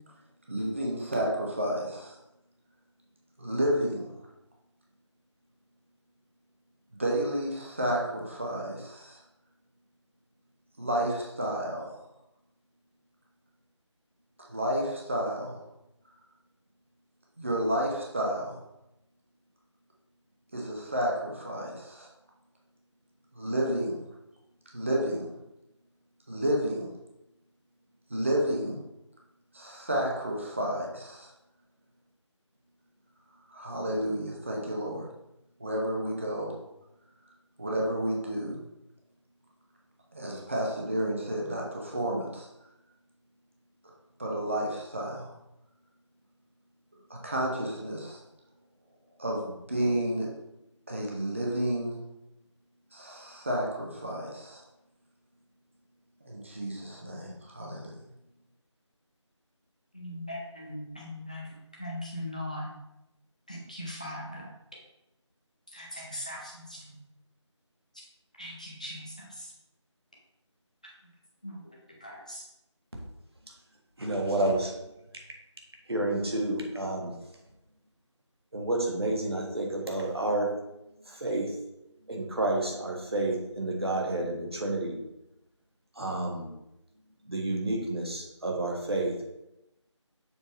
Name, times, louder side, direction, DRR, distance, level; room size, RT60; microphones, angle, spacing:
voice 1, 0.5-2.1 3.4-4.1 6.9-9.2 10.8-12.0 14.5-15.6 17.4-18.6 20.5-22.1 23.3-24.0 24.7-25.4 26.3-26.9 28.1-28.8 29.5-31.3 33.5-35.1 35.6-36.6 37.6-38.6 40.1-42.5 44.2-45.3 47.2-48.2 49.2-50.3 50.9-52.0 52.9-54.6 56.2-58.0, right 1 dB, 25° right, -2 dB, 0.9 m, -31 dB
voice 2, 59.9-61.5 61.8-62.7 63.5-64.5 65.7-66.9 68.4-69.5 71.4-71.8 72.0-72.4, left 1 dB, 15° left, -3 dB, 0.6 m, -39 dB
voice 3, 74.0-74.9 75.9-77.2 78.5-80.6 81.1-81.5 82.1-85.0 85.9-86.5 87.2-89.4, right 2 dB, 55° right, 1 dB, 1.5 m, -30 dB
6.9 x 3.8 x 4.3 m, 0.89 s
figure-of-eight pair, 170°, 16 cm